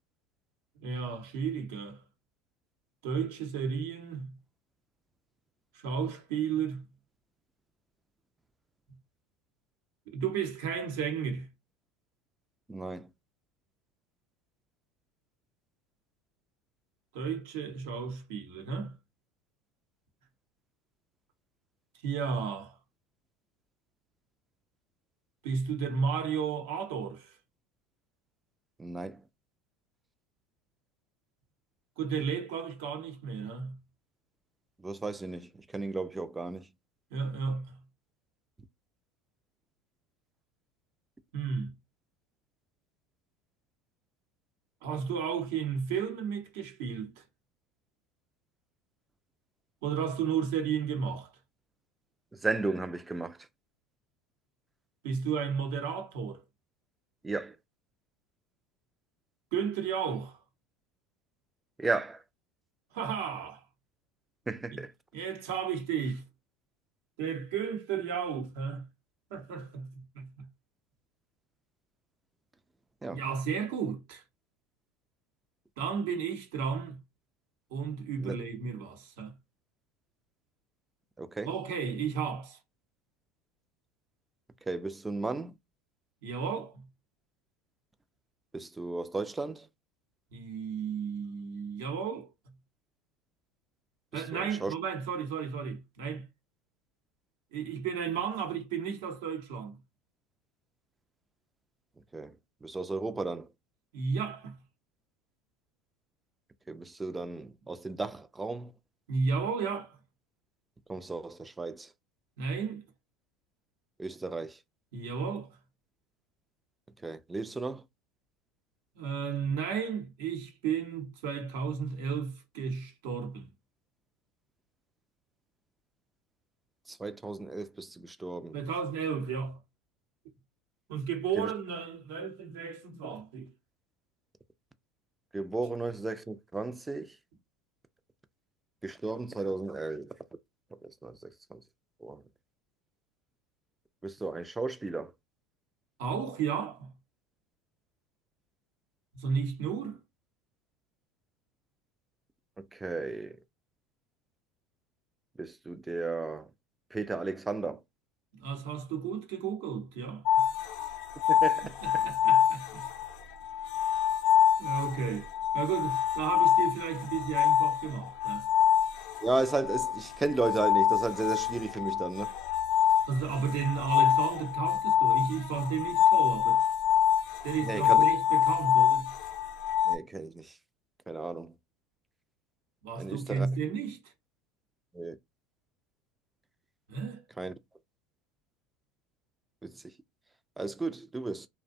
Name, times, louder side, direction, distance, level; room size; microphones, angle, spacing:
voice 1, 0.8-2.0 3.0-4.4 5.7-6.8 10.1-11.5 17.1-18.9 22.0-22.8 25.4-27.3 32.0-33.8 37.1-37.8 41.3-41.7 44.8-47.2 49.8-51.3 55.0-56.4 59.5-60.4 62.9-63.6 64.7-64.8 65.1-66.2 67.2-68.8 69.3-70.5 73.1-74.2 75.8-77.0 77.7-79.3 81.4-82.6 86.2-86.8 90.3-92.3 94.1-96.2 97.5-99.8 103.9-104.6 109.1-110.0 112.4-112.8 114.9-115.5 119.0-123.5 128.5-129.6 130.9-133.5 146.0-146.9 149.1-150.0 158.4-160.5 161.8-162.9 164.6-168.5 173.1-176.6 177.4-179.1 182.8-184.1 186.9-187.2, right 6 dB, 75° right, 0.8 m, -33 dB
voice 2, 12.7-13.1 28.8-29.2 34.8-36.7 52.4-53.4 57.2-57.5 61.8-62.2 64.5-64.9 73.0-73.2 78.2-78.4 81.2-81.5 84.7-85.5 88.5-89.7 94.1-94.7 102.1-102.3 102.6-103.5 106.7-108.7 110.9-111.9 114.0-114.6 117.0-117.8 126.9-128.6 131.4-131.5 135.3-137.1 138.8-140.1 141.0-141.2 141.5-141.6 142.0-142.2 144.0-145.1 152.7-153.4 155.4-156.5 156.9-157.8 161.3-162.0 169.2-172.3 177.6-178.1 179.9-180.5 181.1-181.5 183.0-183.5 184.9-185.2 187.4-187.5 189.6-189.7 190.6-191.5, right 3 dB, 15° right, 0.3 m, -34 dB
sound 1, 160.3-163.1 163.4-180.0, left 9 dB, 65° left, 0.5 m, -26 dB
2.5 x 2.1 x 2.5 m
hypercardioid pair, 90°, 0 cm